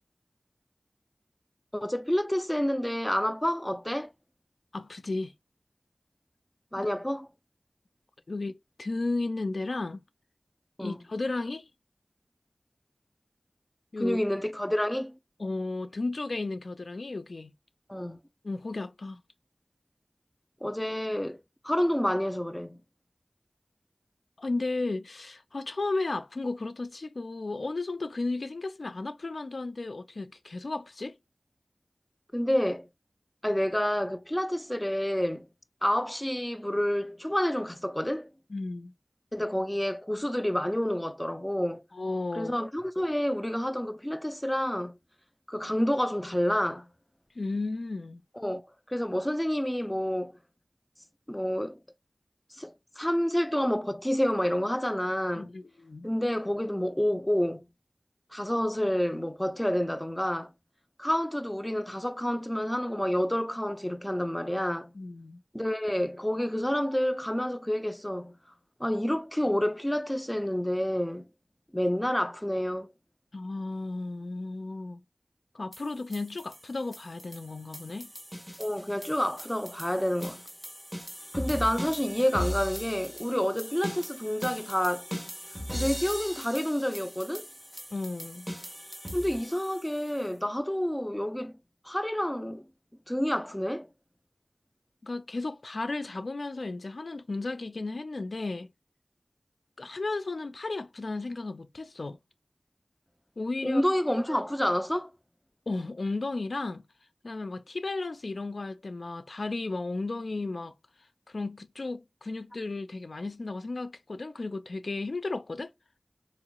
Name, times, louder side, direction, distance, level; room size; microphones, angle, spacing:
voice 1, 1.7-4.1 6.7-7.3 10.8-11.0 14.0-15.2 17.9-18.2 20.6-21.4 21.6-22.8 32.3-32.9 33.4-35.5 35.8-38.3 39.3-41.8 42.3-45.0 45.5-46.9 48.4-50.4 51.3-51.8 52.6-55.5 56.0-57.6 58.3-60.5 61.0-64.9 65.5-68.3 68.8-71.2 71.7-72.9 78.6-80.4 81.3-85.1 85.7-87.5 89.1-91.5 91.9-92.6 93.1-93.9 103.6-105.1, equal, 15° left, 0.4 m, -29 dB
voice 2, 4.7-5.3 6.8-6.9 8.3-10.0 10.8-11.7 13.9-14.2 15.4-17.5 18.4-19.2 24.4-31.1 38.5-38.9 41.9-42.6 47.4-48.2 55.4-56.1 64.9-65.4 73.3-75.0 75.5-78.1 87.9-88.5 95.0-98.7 99.8-102.2 103.4-103.8 105.7-106.8 107.2-110.7 111.3-115.7, left 3 dB, 90° left, 0.3 m, -34 dB
sound 1, 75.7-90.3, equal, 5° right, 1.1 m, -39 dB
3.9 x 2.9 x 2.2 m
wide cardioid pair, 55°, 0 cm